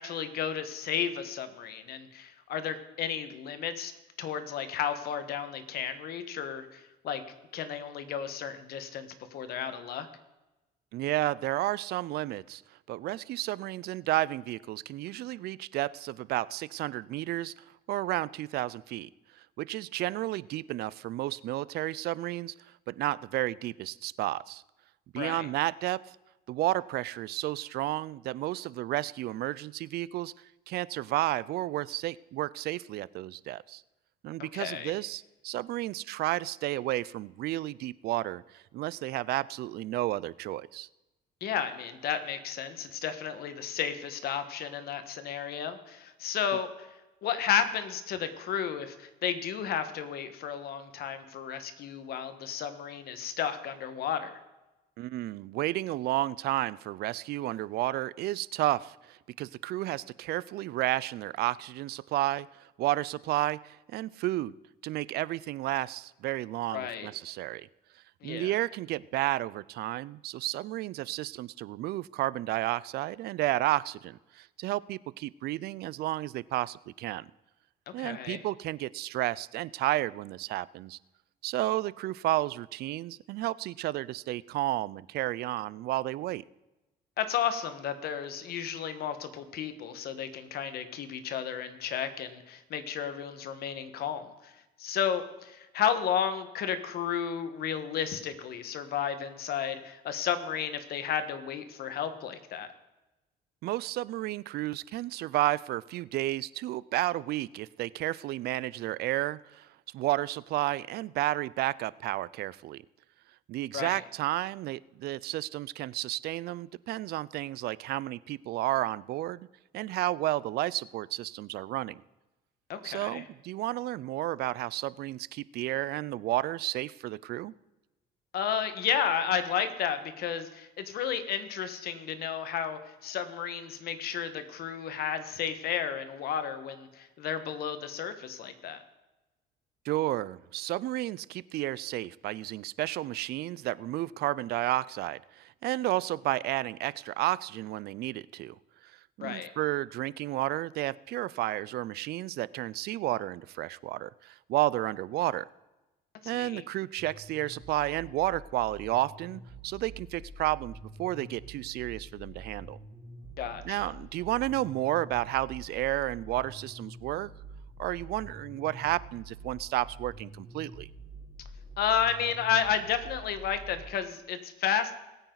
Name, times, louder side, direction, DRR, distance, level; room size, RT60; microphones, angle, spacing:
voice 1, 0.0-3.9 4.2-7.2 7.5-10.1 25.2-25.5 34.5-34.9 41.4-46.9 47.2-54.4 66.7-67.1 68.2-68.5 78.0-78.4 87.2-94.5 94.8-102.7 113.7-114.0 122.7-123.2 128.3-138.8 149.2-149.5 156.3-156.6 163.4-163.8 171.8-174.9, left 8 dB, 65° left, 10 dB, 1.5 m, -32 dB
voice 2, 10.9-12.6 12.9-17.5 17.9-19.1 19.4-24.6 25.1-26.2 26.5-30.3 30.7-33.8 34.2-40.9 55.0-64.5 64.8-67.7 68.2-77.3 77.9-81.0 81.4-86.4 103.6-109.7 109.9-112.8 113.5-119.5 119.7-122.0 122.8-127.5 139.8-148.6 148.8-148.9 149.2-155.5 156.2-162.8 163.6-167.3 167.8-170.9, right 16 dB, 70° right, 21 dB, 0.4 m, -32 dB
sound 1, 157.0-173.9, right 2 dB, 30° right, 3.4 m, -47 dB
20.0 x 9.1 x 4.0 m, 1.0 s
cardioid pair, 110°, 17 cm